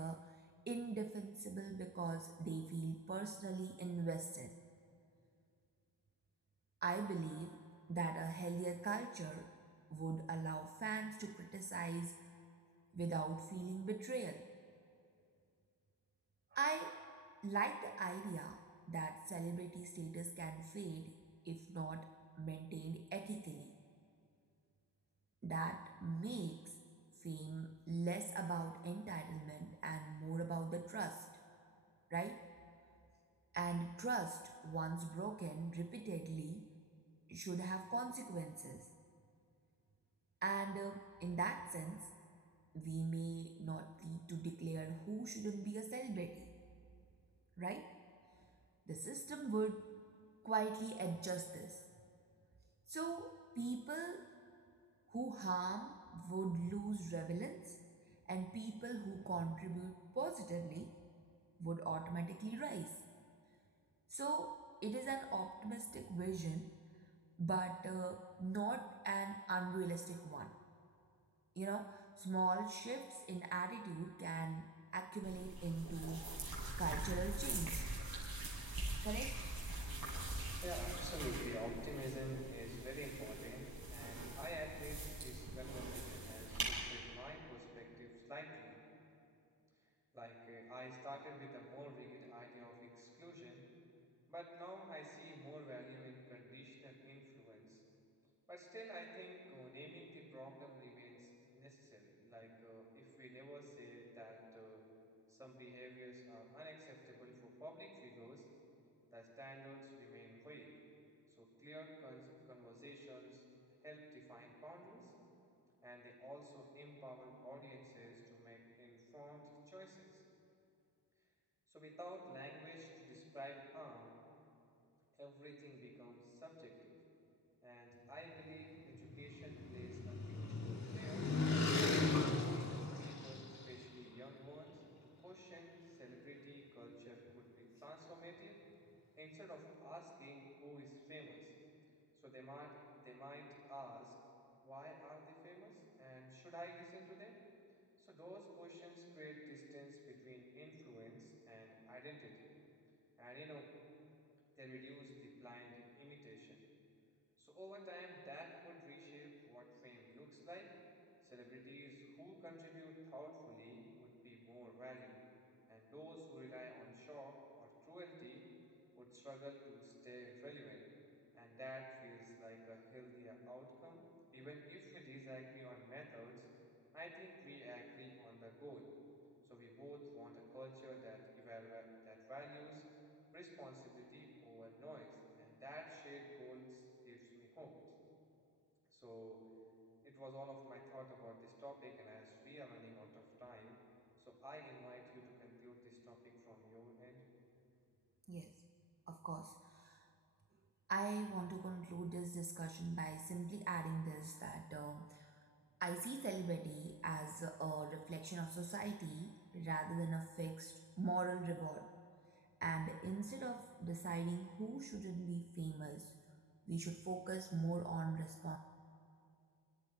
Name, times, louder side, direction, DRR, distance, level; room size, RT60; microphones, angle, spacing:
voice 1, 0.0-4.6 6.8-7.6 7.9-9.5 9.9-12.2 12.9-14.5 16.5-18.6 18.9-21.2 21.4-23.7 25.4-26.8 27.2-31.3 32.1-32.4 33.5-36.7 37.3-38.9 40.4-42.1 42.7-46.5 47.6-47.9 48.9-49.9 50.4-51.8 52.9-54.3 55.1-57.8 58.3-60.9 61.6-63.0 64.1-66.7 67.4-70.6 71.6-76.3 76.8-77.9 79.0-79.4 198.3-198.5 199.1-200.1 200.9-205.4 205.8-211.9 212.6-216.1 216.7-218.6, right 4 dB, 25° right, 7 dB, 0.7 m, -42 dB
sound 1, 75.2-86.7, right 2 dB, 55° right, 8.0 m, -44 dB
voice 2, 80.6-88.8 89.7-89.8 90.1-93.7 94.3-97.8 98.5-104.8 105.3-108.5 109.1-110.7 111.4-113.4 113.8-115.1 115.8-120.2 121.7-124.2 125.1-127.0 127.6-131.3 132.0-138.6 139.2-141.5 142.2-144.2 144.6-147.4 148.0-152.5 153.2-153.7 154.6-156.6 157.4-160.7 161.2-165.2 165.7-168.4 168.9-170.8 171.3-174.0 174.3-176.5 176.9-178.9 179.4-182.8 183.3-187.8 188.9-189.4 190.0-193.8 194.2-197.2, right 1 dB, 5° right, -2 dB, 6.4 m, -53 dB
sound 2, 129.0-133.8, left 3 dB, 40° left, 2.0 m, -37 dB
29.5 x 27.0 x 5.3 m, 2.6 s
wide cardioid pair, 130°, 43 cm